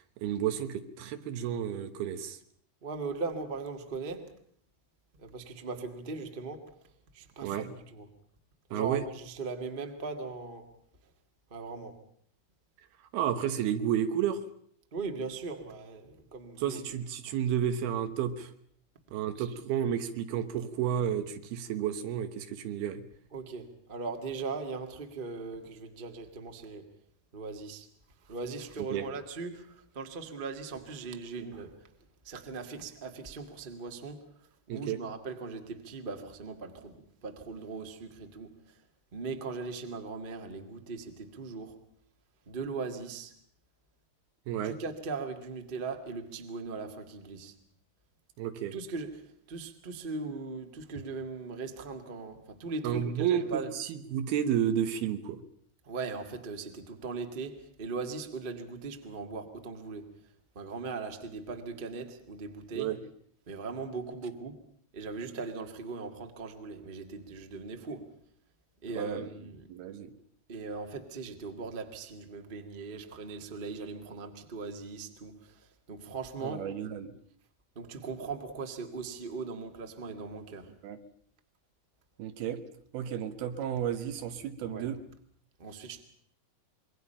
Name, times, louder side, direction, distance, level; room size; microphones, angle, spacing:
voice 1, 0.2-2.4 7.4-7.7 8.7-9.0 13.1-14.4 16.6-18.5 19.1-23.0 28.9-29.1 34.7-35.0 44.5-44.8 48.4-48.7 52.8-53.5 53.7-55.4 62.7-63.0 69.0-69.3 69.7-70.1 76.4-77.1 80.8-81.0 82.2-82.6 82.9-85.0, right 9 dB, 80° right, 3.2 m, -31 dB
voice 2, 2.8-4.3 5.2-6.6 7.1-8.1 8.7-10.7 11.5-12.0 14.9-16.8 19.4-19.6 23.3-26.8 27.3-27.9 28.2-31.9 32.2-34.2 34.7-36.9 37.2-38.8 39.1-41.8 42.5-43.3 44.5-47.5 48.7-53.7 55.8-60.1 60.5-62.9 63.5-64.6 64.9-68.1 68.8-69.7 70.5-76.7 77.7-80.7 84.7-84.9 85.6-86.0, right 4 dB, 30° right, 1.0 m, -39 dB
26.5 x 22.5 x 5.6 m
omnidirectional pair, 4.4 m